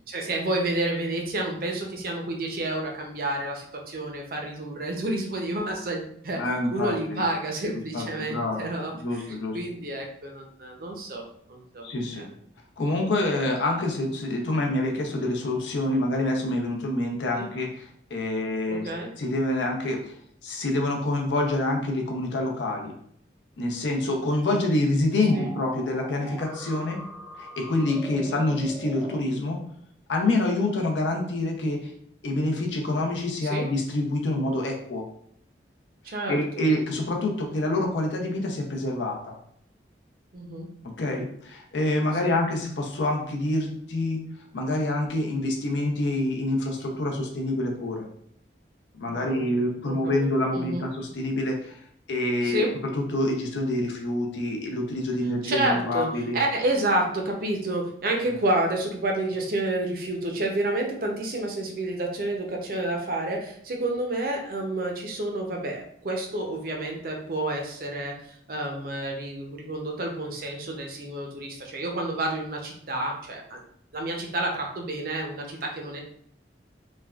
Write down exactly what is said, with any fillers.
ceh se vuoi vedere Venezia non penso che siano quei dieci euro a cambiare la situazione, far ridurre il turismo di massa, ceh Eh uno li infatti, paga infatti, semplicemente, brava, no, giusto, giusto. quindi ecco non non so, non so. Sì, sì. Comunque anche se se tu me mi avevi chiesto delle soluzioni, magari adesso mi è venuto in mente Sì. anche, ehm, s Okay. si deve anche si devono coinvolgere anche le comunità locali. Nel senso, coinvolgere i residenti Sì. proprio della pianificazione e quelli che sanno gestire il turismo, almeno aiutano a garantire che i benefici economici siano Sì. distribuito in un modo equo. E Certo. e che soprattutto che la loro qualità di vita sia preservata. Mh-mh. Okay? Ehm, magari Sì. anche se posso anche dirti, magari anche investimenti in infrastruttura sostenibile pure. Magari Mh-mh, promuovendo la mobilità mh-mh. sostenibile e Sì. soprattutto e gestione dei rifiuti e l'utilizzo di energie Certo, rinnovabili. eh, esatto, capito. E anche qua, adesso che parli di gestione del rifiuto, c'è veramente tantissima sensibilizzazione ed educazione da fare. Secondo me, uhm, ci sono vabbè, questo ovviamente può essere, uhm, ri ricondotto al buon senso del singolo turista. Cioè io quando vado in una città, cioè a la mia città la tratto bene, è una città che non è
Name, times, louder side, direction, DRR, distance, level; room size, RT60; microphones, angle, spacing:
voice 1, 0.1-9.3 9.5-11.9 12.2-12.3 17.4-17.5 18.7-19.1 25.3-25.5 28.1-28.4 33.4-33.7 36.0-36.7 40.3-40.7 42.2-42.4 49.0-50.9 52.4-52.7 55.4-73.6 73.9-76.0, right 1 dB, 50° right, 1 dB, 0.5 m, -30 dB
voice 2, 6.4-7.2 7.9-8.7 9.0-9.6 11.8-12.3 12.8-18.9 19.2-20.2 20.4-22.9 23.6-27.0 27.4-29.6 30.1-31.9 32.2-35.0 36.3-39.4 40.8-44.2 44.5-48.1 49.0-51.7 52.1-56.4, left 1 dB, 85° left, 1 dB, 0.6 m, -27 dB
sound 1, 25.3-29.2, equal, ahead, 0.4 m, -42 dB
3.2 x 2.3 x 2.3 m, 0.66 s
head